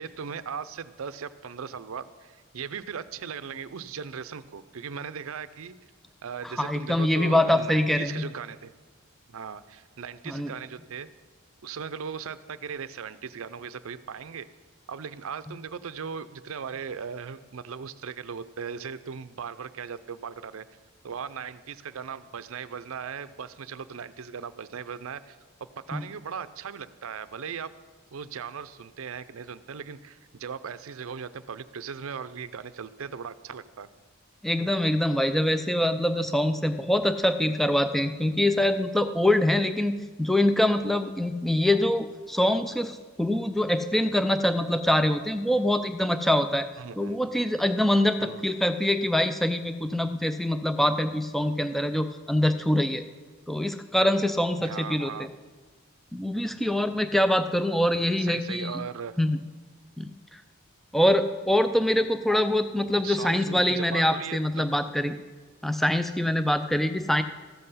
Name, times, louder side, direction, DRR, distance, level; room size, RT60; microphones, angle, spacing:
voice 1, 0.0-5.7 6.2-8.7 9.3-11.1 11.6-14.5 14.9-20.6 21.0-25.4 25.9-27.7 28.1-33.9 46.8-47.2 48.2-48.4 54.6-55.3 58.2-59.2 63.0-64.7, right 6 dB, 75° right, 14 dB, 0.5 m, -38 dB
voice 2, 6.4-8.3 10.3-10.5 25.9-26.0 34.4-46.7 47.0-53.0 53.5-55.3 56.1-58.8 59.2-59.4 60.0-60.1 60.9-65.1 65.6-67.2, left 1 dB, ahead, 9 dB, 0.4 m, -24 dB
13.5 x 7.6 x 5.6 m, 1.4 s
head